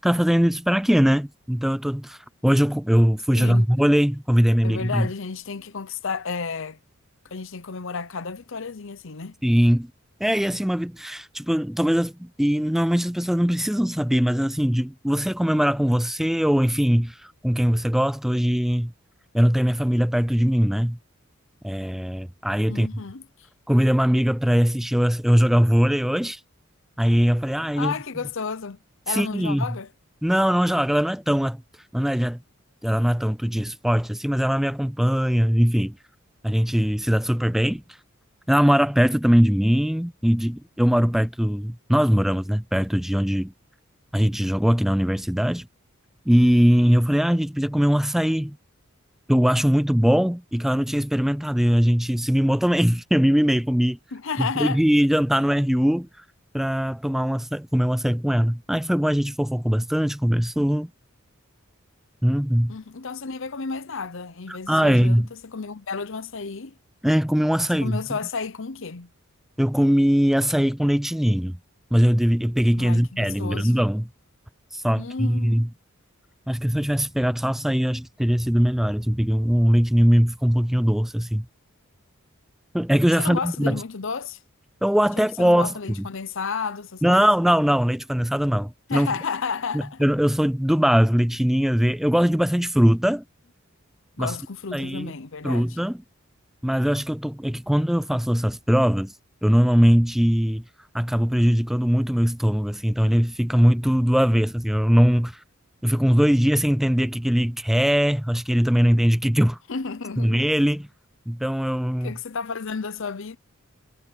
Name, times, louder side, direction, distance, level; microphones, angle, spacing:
voice 1, 0.0-5.1 9.4-9.9 10.2-18.9 19.3-21.0 21.6-22.9 23.7-26.4 27.0-27.9 29.1-29.7 30.2-31.6 31.9-32.4 32.8-36.0 36.4-37.8 38.5-43.5 44.1-45.7 46.3-48.6 49.3-54.0 54.4-56.1 56.5-60.9 62.2-62.7 64.5-65.3 67.0-68.0 69.6-71.6 71.9-74.0 74.7-75.7 76.5-81.5 82.7-83.8 84.8-85.7 87.0-89.1 89.7-93.2 94.2-94.3 94.7-95.1 95.4-96.0 96.6-99.1 99.4-100.6 100.9-105.4 105.8-109.6 110.2-110.9 111.3-112.1, equal, ahead, 0.3 m, -21 dB
voice 2, 3.3-3.9 4.6-6.8 7.2-9.4 22.7-23.3 27.8-28.8 29.1-29.9 54.1-54.8 62.7-66.7 67.8-69.1 72.7-73.7 74.9-75.7 83.2-84.4 85.2-87.3 88.9-90.1 94.2-95.8 109.7-110.5 112.0-113.4, left 5 dB, 65° left, 0.8 m, -32 dB
head